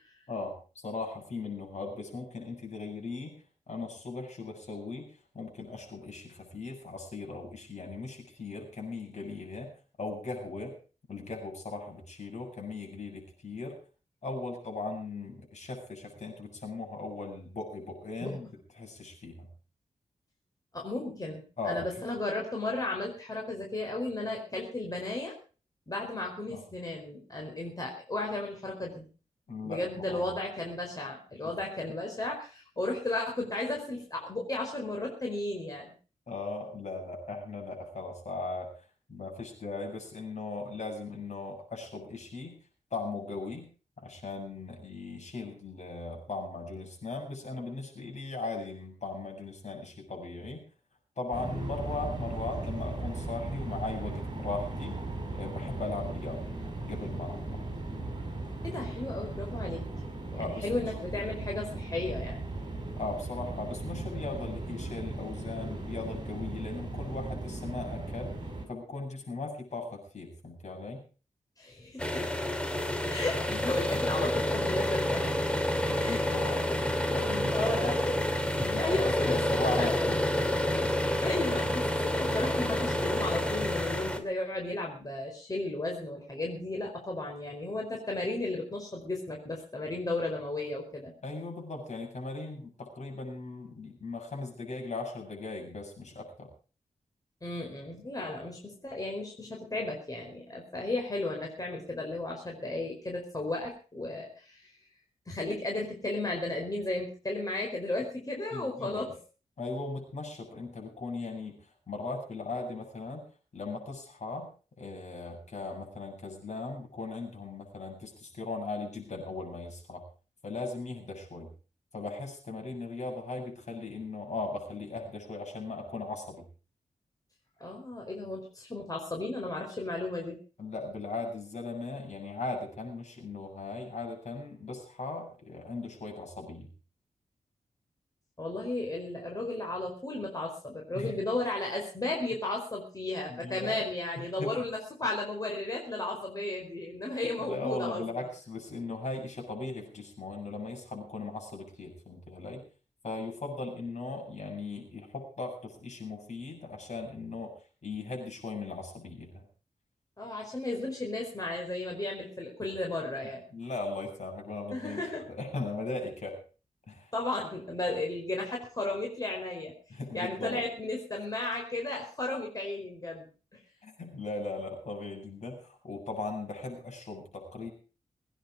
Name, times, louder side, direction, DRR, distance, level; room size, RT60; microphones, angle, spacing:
voice 1, 0.3-3.3 3.7-9.7 10.0-10.7 11.1-13.8 14.2-18.5 18.8-19.5 21.6-21.8 26.5-26.6 29.5-30.3 31.4-31.5 36.3-38.7 39.1-42.6 42.9-43.7 44.0-50.6 51.2-55.0 55.3-56.5 56.8-57.6 60.3-60.9 63.0-68.3 68.7-71.0 75.8-76.7 77.1-77.7 78.6-80.2 91.2-96.5 108.5-109.1 109.6-111.6 111.9-113.2 113.5-114.5 114.8-120.0 120.4-121.5 121.9-126.5 130.6-136.7 140.9-141.1 143.3-143.8 144.2-144.7 147.4-152.6 153.0-157.5 157.8-159.4 163.5-165.0 165.3-166.4 166.9-167.1 169.9-170.6 173.8-177.7, left 3 dB, 60° left, 2 dB, 7.9 m, -38 dB
voice 2, 20.7-25.3 25.9-29.1 29.6-35.9 58.6-59.8 60.3-62.4 71.6-72.3 73.1-75.3 75.9-76.3 77.5-78.1 78.4-80.0 81.2-91.1 97.4-104.8 105.3-109.0 127.6-130.4 138.4-148.0 160.2-163.4 164.7-165.3 167.1-169.7 170.1-173.3, left 2 dB, 30° left, 0 dB, 4.9 m, -34 dB
sound 1, 51.3-68.7, right 2 dB, 35° right, 5.7 m, -37 dB
sound 2, 72.0-84.2, left 1 dB, 10° left, 2.5 m, -29 dB
22.5 x 10.0 x 5.1 m, 0.37 s
wide cardioid pair, 105°, 13 cm